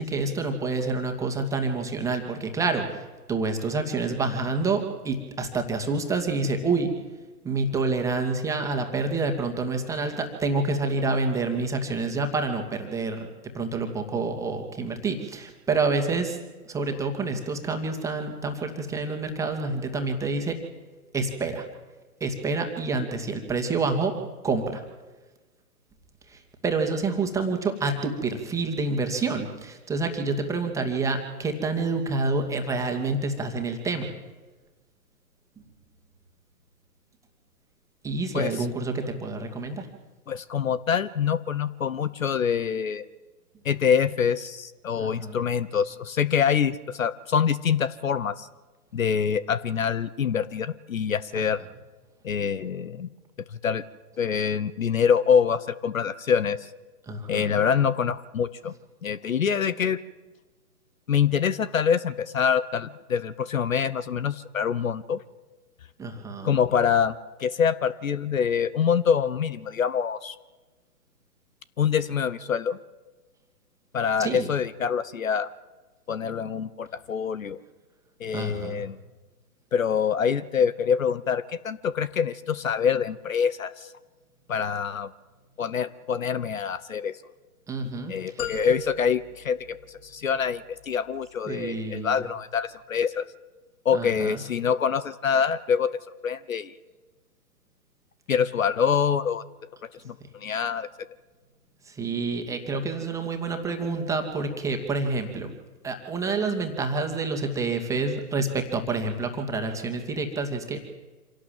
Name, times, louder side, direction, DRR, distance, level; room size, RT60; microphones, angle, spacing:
voice 1, 0.0-6.9 7.4-13.3 13.5-16.4 16.7-20.6 21.1-21.6 22.2-24.1 24.4-24.8 26.3-34.1 38.0-39.9 45.0-45.4 51.4-51.5 57.1-57.6 66.0-66.6 74.2-74.5 78.3-78.8 87.7-88.4 91.5-92.3 93.9-94.4 101.8-105.5 105.8-110.9, right 3 dB, 5° right, 3 dB, 2.2 m, -28 dB
voice 2, 38.3-38.6 40.3-43.0 43.6-48.5 48.9-51.6 52.2-53.1 53.6-53.8 54.2-56.7 57.3-58.7 59.0-60.0 61.1-65.2 66.4-70.4 71.8-72.8 73.9-75.5 76.1-77.6 78.2-79.0 79.7-83.9 84.5-85.1 85.6-87.2 88.1-89.8 90.0-93.3 93.8-96.7 98.3-99.4 100.0-101.1, left 7 dB, 60° left, 17 dB, 1.1 m, -25 dB
sound 1, 88.4-90.4, equal, 35° left, 6.5 m, -37 dB
26.5 x 17.5 x 7.7 m, 1.2 s
figure-of-eight pair, 130°, 46 cm